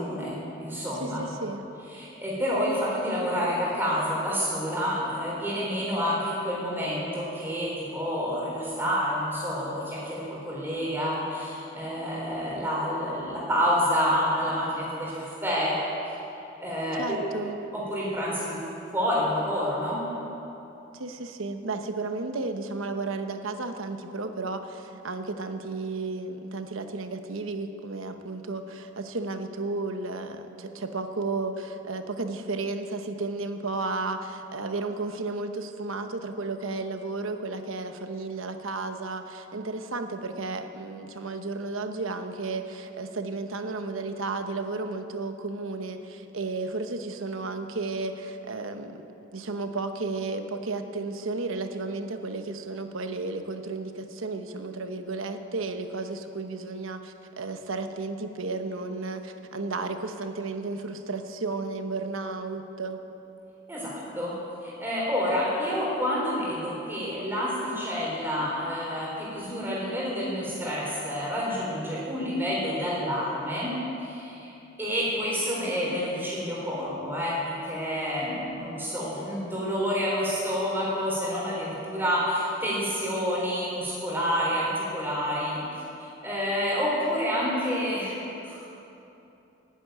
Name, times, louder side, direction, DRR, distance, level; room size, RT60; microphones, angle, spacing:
voice 1, 0.0-1.2 1.9-15.8 16.6-17.2 17.7-18.6 18.9-20.0 63.7-64.3 64.6-74.5 74.8-88.7, equal, 10° right, -6 dB, 4.0 m, -28 dB
voice 2, 1.0-1.6 17.0-17.6 20.9-48.9 49.3-63.0, right 3 dB, 85° right, 7 dB, 1.0 m, -33 dB
11.5 x 10.5 x 9.2 m, 2.9 s
head